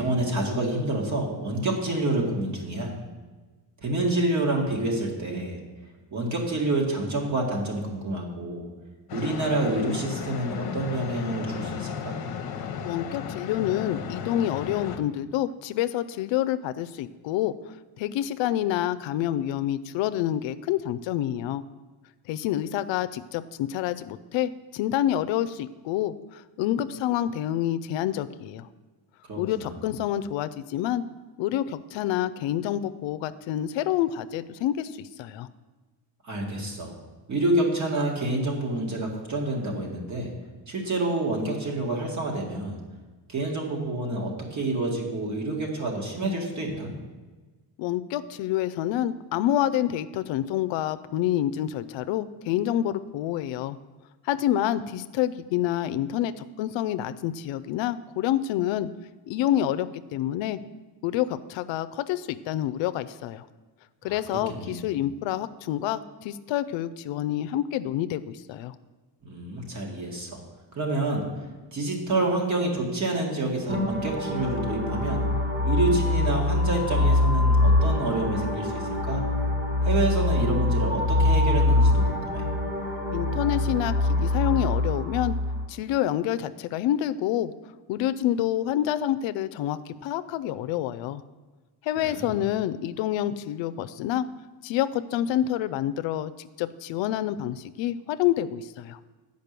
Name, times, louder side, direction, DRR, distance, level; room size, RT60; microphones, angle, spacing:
voice 1, 0.0-2.9 3.8-5.6 6.1-8.7 9.1-12.2 29.3-29.7 36.2-36.9 37.3-40.3 40.7-42.8 43.3-46.9 64.0-64.2 64.5-64.8 69.2-70.4 70.7-71.2 71.7-75.2 75.6-79.2 79.8-82.4 92.0-92.3, right 2 dB, 40° right, 0 dB, 2.1 m, -28 dB
sound 1, 9.1-15.0, left 7 dB, 55° left, 1.0 m, -34 dB
voice 2, 12.8-21.6 22.3-28.7 29.4-31.0 31.4-35.5 47.8-53.8 54.3-58.9 59.3-60.6 61.0-63.4 64.0-68.7 83.1-85.4 85.7-87.5 87.9-91.2 91.8-94.3 94.6-99.0, left 12 dB, 80° left, 12 dB, 0.6 m, -28 dB
sound 2, 73.7-85.6, left 2 dB, 20° right, 1.8 m, -24 dB
9.2 x 5.2 x 6.7 m, 1.3 s
cardioid pair, 120°, 44 cm